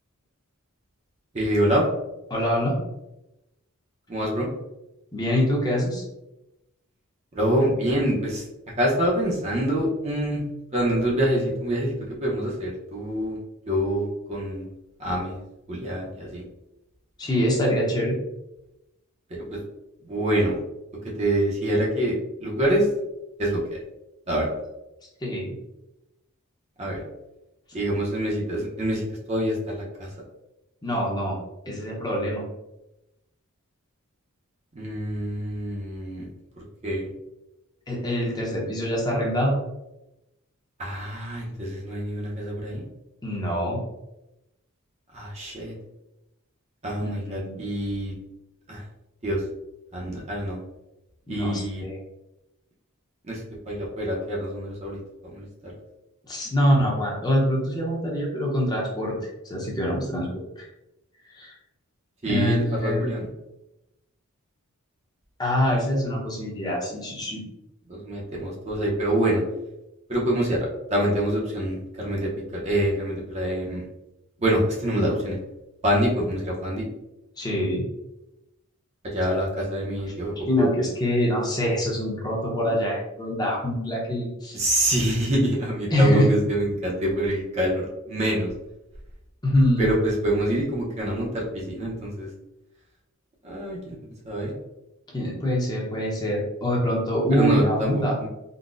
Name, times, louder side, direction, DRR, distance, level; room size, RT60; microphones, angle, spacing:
voice 1, 1.3-1.9 4.1-4.5 7.3-8.5 8.8-10.4 10.7-11.9 12.2-13.4 13.7-14.7 15.0-15.4 15.7-16.4 19.3-19.6 20.0-20.6 21.2-22.1 22.4-22.9 23.4-23.8 24.3-24.5 26.8-27.0 27.7-30.1 34.7-36.3 36.6-37.1 40.8-42.9 45.1-45.7 46.8-48.1 48.7-48.8 49.2-49.4 49.9-50.6 51.3-51.8 53.2-55.7 62.2-63.3 67.9-69.4 70.1-73.8 74.4-75.4 75.8-76.8 79.0-80.7 84.5-88.5 89.8-92.3 93.4-94.0 94.2-94.5 97.3-97.9 98.2-98.3, right 1 dB, 30° right, -3 dB, 0.6 m, -26 dB
voice 2, 2.3-2.8 5.1-6.0 17.2-18.2 25.2-25.6 30.8-31.4 31.7-32.4 37.9-39.5 43.2-43.8 47.0-47.7 51.3-52.0 56.3-59.1 59.5-60.7 61.3-61.5 62.3-63.0 65.4-67.4 77.4-77.8 80.5-84.6 85.9-86.3 89.4-89.9 95.1-98.1, equal, 20° left, -3 dB, 0.7 m, -24 dB
3.8 x 2.1 x 2.4 m, 0.92 s
head